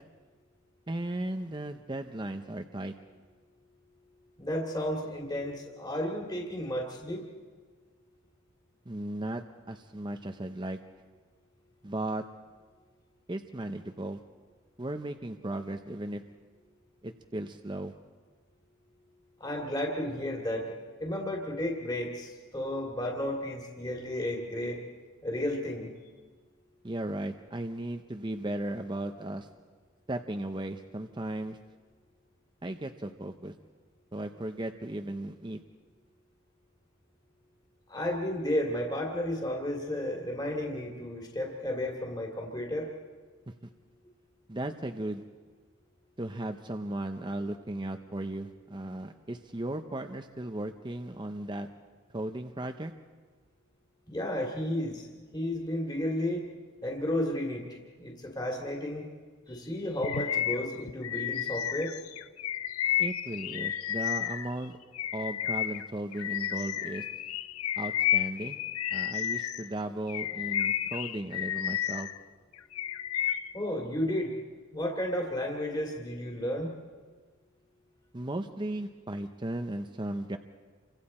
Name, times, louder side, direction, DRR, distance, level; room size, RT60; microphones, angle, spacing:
voice 1, 0.9-2.9 8.9-10.8 11.8-12.2 13.3-14.2 14.8-16.2 17.0-17.9 26.8-29.5 30.1-31.6 32.6-33.5 34.1-35.6 43.5-43.6 44.5-45.2 46.2-51.7 52.1-52.9 63.0-64.8 65.1-67.1 67.8-68.6 68.9-72.1 78.1-80.4, right 1 dB, 20° right, 6 dB, 0.7 m, -36 dB
voice 2, 4.4-7.2 19.4-24.8 25.2-25.9 37.9-42.9 54.1-55.1 55.3-56.4 56.8-57.7 58.0-59.1 59.5-61.9 73.5-74.3 74.7-76.7, left 1 dB, 20° left, 0 dB, 2.3 m, -33 dB
Bird vocalization bird call bird song, 60.0-64.5 64.9-69.7 70.1-72.2 72.5-73.6, left 10 dB, 85° left, 0.5 m, -31 dB
28.5 x 24.5 x 4.3 m, 1.5 s
head